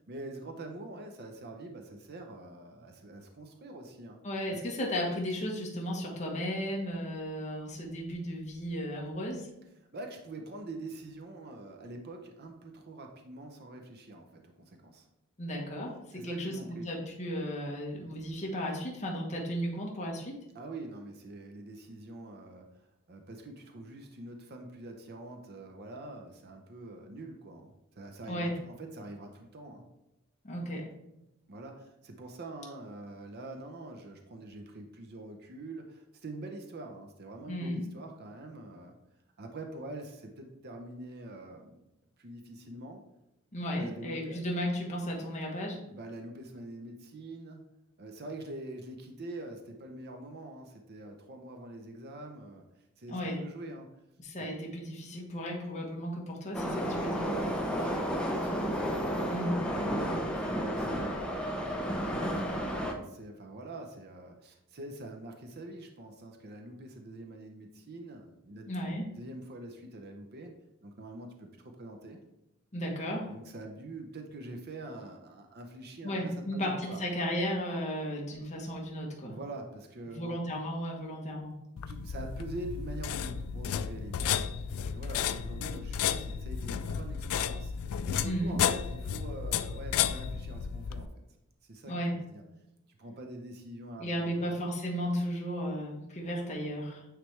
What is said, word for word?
Mais ce grand amour, ouais, ça a servi, bah, ça sert, heu, à se à se construire aussi, hein. Ouais, est-ce que ça t'a appris des choses justement sur toi-même, heu, en ce début de vie, heu, amoureuse? Ouais, que je pouvais prendre des décisions, heu, à l'époque, un peu trop rapidement sans réfléchir, en fait, aux conséquences. D'accord. C'est C'est ça quelque que j'ai chose que tu compris. as pu, heu, modifier par la suite, enfin dont tu as tenu compte pour la suite? Ah oui, non, mais c'est les décisions, heu heu, parce que tu trouves juste une autre femme plus attirante, heu, voilà, c'est un peu, heu, nul, quoi, hein. Ça ça arrivera tout Ouais. en fait, ça arrivera tout le temps, hein. OK. Voilà, c'est pour ça, hein, heu, là, non, non, je je prends des j'ai pris plus de recul. C'était une belle histoire, hein, c'était vraiment une belle Mmh. histoire quand même, heu. Après pour elle, c'est peut-être terminé, heu, plus difficilement. Elle Mouais, avait elle avait loupé plus de mal que tu penses à tourner la page? bah, elle a loupé son année de médecine. Heu, c'est vrai que je l'ai je l'ai quittée, heu, c'était pas le meilleur moment, hein, c'était, heu, trois mois avant les examens, heu, c'est ça peut Ouais. jouer, hein. Ça a été plus difficile pour elle probablement que pour toi, c'est ça que tu veux dire? C'est enfin voilà, c'est, heu, c'est ça a marqué sa vie, je pense, hein, parce qu'elle a loupé sa deuxième année de médecine. Une Mouais. deuxième fois à la suite, elle a loupé, donc normalement tu peux plus te représenter. D'accord. Donc ça a dû peut-être que j'ai fait un un infléchir un Ouais, une certain partie de sa contrat. carrière, heu, d'une façon ou d'une autre, quoi. Voilà, parce que bon Volontairement ou involontairement. tout ça a pesé d'une manière ou d'une autre pour en réalité. Et voilà, aujourd'hui où je suis, c'est ça a été une bonne expérience et pour nous, en Mmh. fait, il faut, heu, ouais, faut bien réfléchir à ce qu'on fait, en fait. C'est ça qu'il faut se Ouais. dire. Tu prends pas des décisions à la L'herbe est pas va-vite. forcément toujours, heu, plus verte ailleurs.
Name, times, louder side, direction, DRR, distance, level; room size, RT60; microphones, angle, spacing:
voice 1, 0.0-4.2 4.6-4.7 9.9-15.1 16.1-16.9 20.5-22.7 23.1-29.9 31.5-39.0 39.4-41.8 42.2-43.0 43.7-44.4 45.2-45.3 45.9-47.6 48.0-52.6 53.0-53.9 54.4-54.5 57.1-59.0 60.1-62.1 62.9-70.5 70.8-72.2 73.3-77.0 78.3-78.5 79.2-80.4 81.9-84.7 84.9-91.1 91.6-92.4 93.0-94.6, right 2 dB, 45° right, 3 dB, 0.7 m, -45 dB
voice 2, 4.2-9.5 15.4-20.4 28.3-28.5 30.4-30.9 37.5-37.8 43.5-45.8 53.1-53.4 54.2-57.3 59.3-59.6 68.7-69.0 72.7-73.3 76.0-79.4 80.1-81.5 88.2-88.6 91.9-92.2 94.0-97.0, equal, 35° left, -2 dB, 1.1 m, -34 dB
Subway metro underground, 56.5-62.9, equal, 5° left, 0.6 m, -32 dB
sound 1, 81.8-91.1, left 8 dB, 70° left, 0.3 m, -33 dB
9.1 x 3.3 x 3.2 m, 0.88 s
head